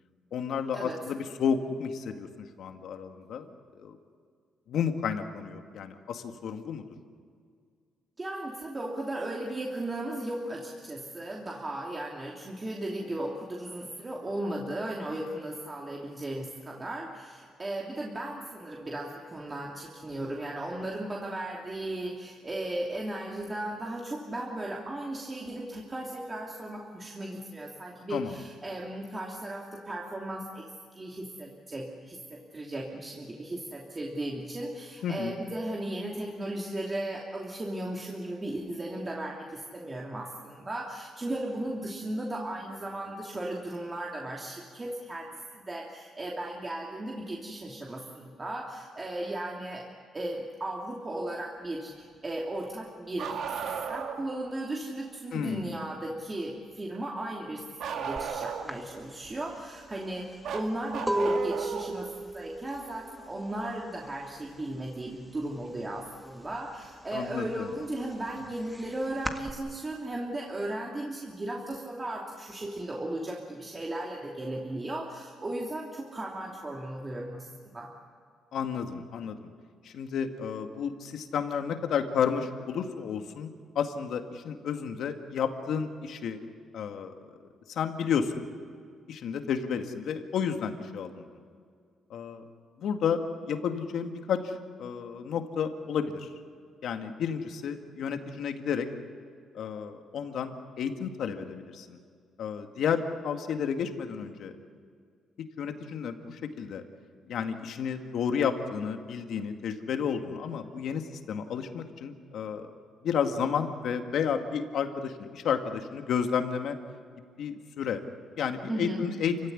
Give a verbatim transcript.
Onlarla Evet. aslında bir soğukluk mu hissediyorsun şu anda aralarında? Iıı, bu mu kaynaklanıyor? Yani asıl sorun bu mudur? Yani, tabii o kadar öyle bir yakınlığımız yok açıkçası daha, yani, çünkü dediğim gibi o kadar uzun süre olmadı, hani, o yakınlığı sağlayabileceğimiz kadar. Eee, bir de ben sanırım biraz bu konudan çekiniyorum. Yani, onların bana verdiği, eee, enerjiden daha çok ben, böyle, aynı şeyi gidip tekrar tekrar sormak hoşuma gitmiyor. Sanki bir, Tamam. emm, karşı tarafta performans eksikliği hissedecek hissettirecekmişim gibi hissettirdiğim için, Hı hı. eee, bir de, hani, yeni teknolojilere alışamıyormuşum gibi bir izlenim de vermek istemiyorum aslında. Çünkü, hani, bunun dışında da aynı zamanda şöyle durumlar da var. Şirket kendisi de, eee, ben geldiğimde bir geçiş aşamasında. Eee, yani, eee, Avrupa olarak bir, eee, ortak bir sistem kullanılıyordu. Şimdi tüm Hımm. dünyadaki firma aynı bir sisteme geçiş yapmaya çalışıyor. Hani, onlar da böyle bir geçiş aşamasındayken zaten onlar da her şeyi bilmediği bir durum oluyor aslında. Eee, öyle Anladım. olunca hem ben yenileri öğrenmeye çalışıyorum hem de öğrendiğim şey bir hafta sonra artık şu şekilde olacak gibi şeylerle de gelebiliyor. O yüzden çok karman-çorman oluyorum aslında. Anladım, anladım. Şimdi, eee, bu sistemler ne kadar karmaşık olursa olsun aslında işin özünde yaptığın işi, eee, sen biliyorsun. İşinde tecrübelisin ve o yüzden işe alındın. Eee, burada yapabileceğin birkaç, eee, nokta olabilir. Yani birincisi yöneticine giderek, eee, ondan eğitim talep edebilirsin. Eee, diğer tavsiyelere geçmeden önce hiç yöneticinle bu şekilde, yani, işini doğru yaptığını, bildiğini, tecrübeli olduğunu ama bu yeni sisteme alışmak için, eee, biraz zaman ve veya bir arkadaşını, iş arkadaşını gözlemleme gibi bir süre, yani, bir Hı hı. eğitim eğitim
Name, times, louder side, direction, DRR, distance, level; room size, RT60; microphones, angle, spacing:
voice 1, 0.3-3.5 3.8-4.0 4.7-6.8 28.1-28.4 35.0-35.3 55.3-55.8 67.1-67.7 78.5-79.5 79.8-83.5 83.8-86.4 86.7-87.1 87.7-88.4 89.1-91.3 92.1-92.4 92.8-93.2 93.4-94.5 94.8-96.3 96.8-98.9 99.5-102.0 102.4-104.5 105.6-106.8 107.3-112.7 113.0-116.8 117.4-118.0 118.4-119.3, left 7 dB, 70° left, 6 dB, 2.1 m, -31 dB
voice 2, 8.2-49.9 50.1-77.9 118.7-119.0, right 1 dB, 25° right, -2 dB, 2.9 m, -36 dB
Bark, 53.2-54.3 57.8-58.8 60.4-61.9 63.6-63.7 65.6-65.7 66.8-66.9, right 7 dB, 75° right, 2.3 m, -35 dB
sound 1, 58.2-58.3 58.7-64.4 64.6-65.1 65.4-66.6 66.9-69.5, right 1 dB, 5° right, 1.9 m, -34 dB
28.0 x 16.5 x 9.9 m, 2.1 s
cardioid pair, 90°, 0 cm